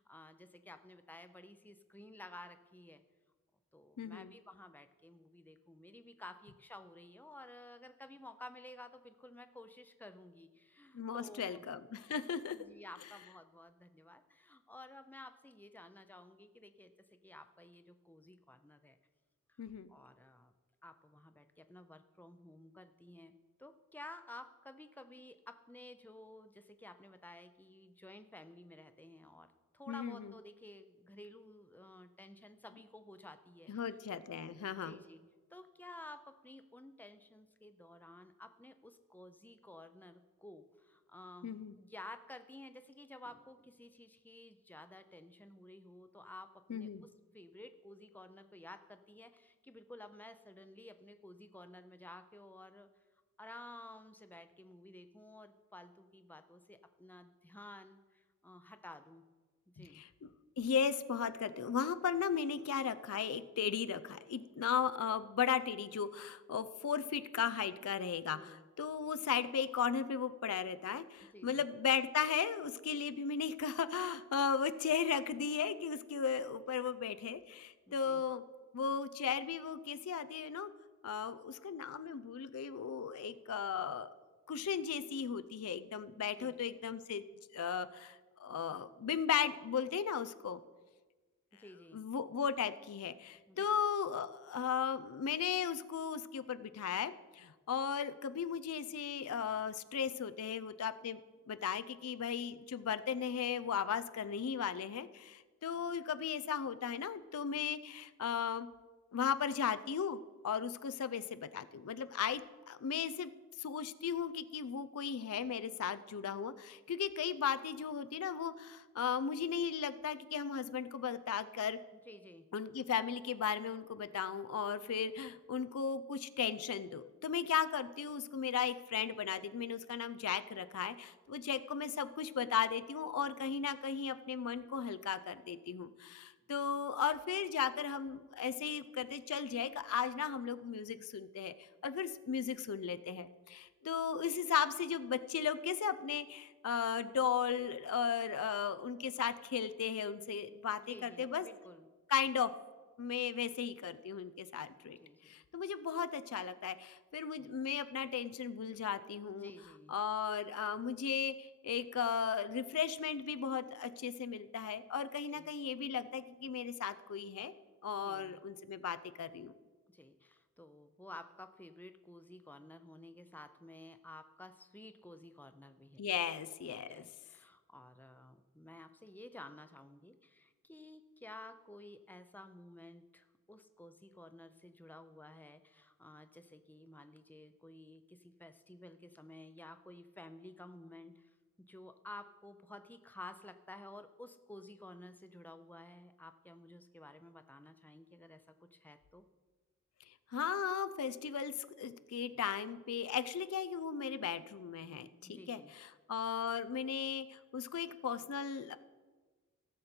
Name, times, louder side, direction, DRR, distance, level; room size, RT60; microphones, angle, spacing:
voice 1, 0.0-3.0 3.7-11.6 12.5-16.9 17.2-19.0 19.9-20.5 20.8-23.3 23.6-29.5 29.7-33.9 34.8-35.2 35.5-41.5 41.8-46.9 47.3-52.9 53.4-59.2 59.7-60.0 68.3-68.7 71.3-71.6 77.9-78.2 86.4-86.6 91.5-92.0 93.5-93.7 122.1-122.5 127.4-127.5 150.9-151.9 155.0-155.4 157.2-157.5 159.3-159.9 165.3-165.5 168.0-168.4 169.9-176.0 176.8-191.3 191.7-199.2 205.2-205.7, left 1 dB, 10° left, 9 dB, 0.5 m, -54 dB
voice 2, 4.0-4.3 10.9-12.6 19.6-19.9 29.9-30.3 33.7-35.0 41.4-41.7 46.7-47.0 59.8-60.3 60.6-78.4 78.7-80.7 81.0-84.1 84.5-87.2 87.5-90.6 91.9-101.2 101.5-108.7 109.1-113.3 113.6-121.8 122.5-151.5 152.1-152.5 153.0-155.0 155.3-159.5 159.9-167.5 167.8-169.5 176.0-177.1 200.3-208.8, left 7 dB, 80° left, 14 dB, 0.5 m, -36 dB
17.5 x 6.6 x 4.4 m, 1.3 s
head